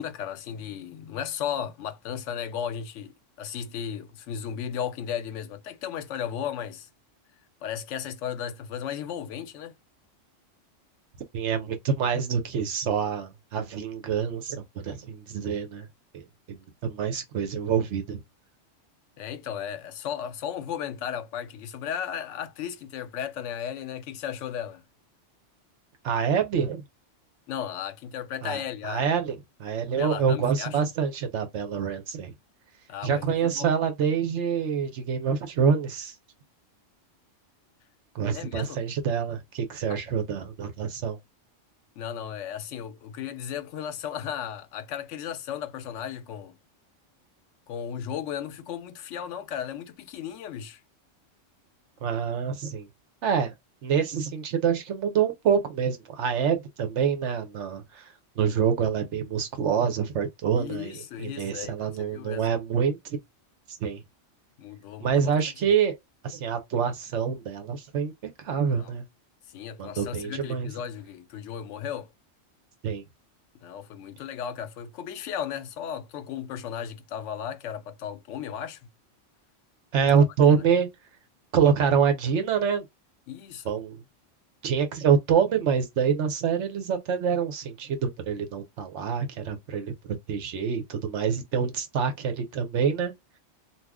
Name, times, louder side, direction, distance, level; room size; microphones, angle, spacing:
voice 1, 0.0-6.9 7.6-9.7 19.2-24.8 27.5-29.1 30.0-30.8 32.9-33.7 38.3-38.8 39.9-40.0 42.0-46.6 47.7-50.8 60.5-62.5 64.6-65.3 68.6-68.9 69.5-72.1 73.6-78.8 80.5-80.6 83.3-83.7, left 8 dB, 80° left, 0.9 m, -35 dB
voice 2, 11.3-15.9 16.1-18.2 26.0-26.8 28.4-32.3 33.0-36.1 38.1-41.2 52.0-52.9 53.2-53.5 53.8-58.1 58.4-63.2 63.7-64.0 65.0-66.0 66.2-69.0 69.8-70.7 72.8-73.0 79.9-80.9 81.5-82.8 83.6-84.0 84.6-93.1, right 7 dB, 70° right, 1.0 m, -26 dB
2.8 x 2.3 x 3.5 m
omnidirectional pair, 1.3 m